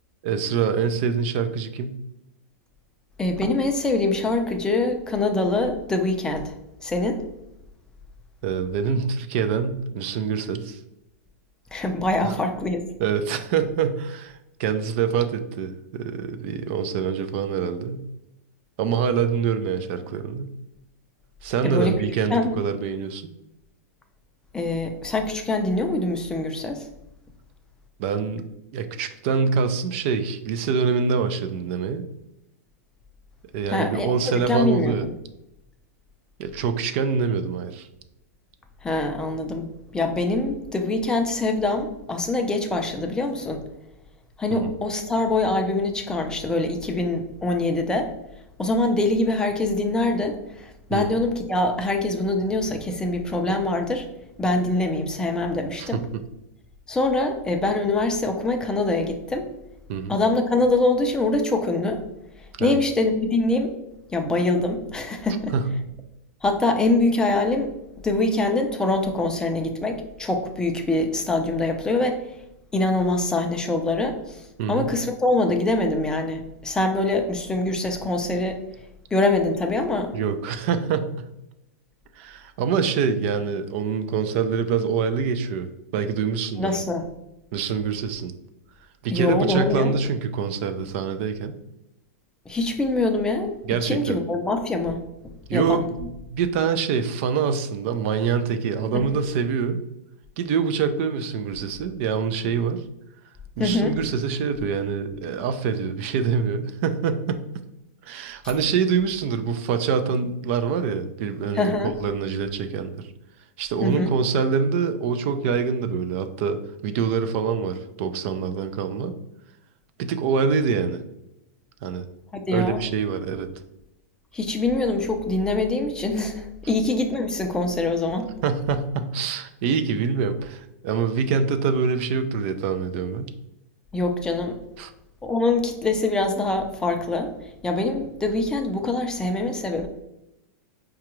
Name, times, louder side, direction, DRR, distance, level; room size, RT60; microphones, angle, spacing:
voice 1, 0.2-2.0 8.4-10.8 12.2-12.3 13.0-18.0 18.8-20.5 21.4-23.2 28.0-28.4 28.7-32.0 33.5-35.0 36.4-37.9 44.5-44.7 50.9-51.1 55.8-56.0 59.9-60.1 62.6-62.8 65.5-65.7 74.6-74.9 80.1-81.3 82.2-86.7 87.5-88.3 89.0-91.5 93.7-94.2 95.5-99.8 100.4-102.8 103.6-107.5 108.0-111.7 112.0-113.1 113.6-119.2 120.0-121.0 121.8-122.1 122.5-123.5 128.4-133.3 134.8-134.9, right 6 dB, 55° right, 9 dB, 0.4 m, -25 dB
voice 2, 3.2-6.5 6.8-7.2 11.7-12.8 21.6-21.9 22.3-22.6 24.5-26.9 33.7-34.1 34.5-35.1 38.8-43.6 44.4-48.1 48.6-54.1 54.4-56.0 56.9-59.5 60.1-62.0 62.6-63.7 64.1-65.5 66.4-67.7 68.0-72.2 72.7-74.4 74.7-78.6 79.1-80.1 86.6-87.0 89.1-89.9 92.5-95.0 95.5-95.8 98.8-99.1 103.6-104.0 111.5-111.9 113.8-114.1 122.3-122.8 124.3-128.3 133.9-134.6 135.2-137.3 137.6-139.9, left 2 dB, 10° left, 4 dB, 0.4 m, -24 dB
4.8 x 2.3 x 3.0 m, 0.88 s
hypercardioid pair, 135°, 8 cm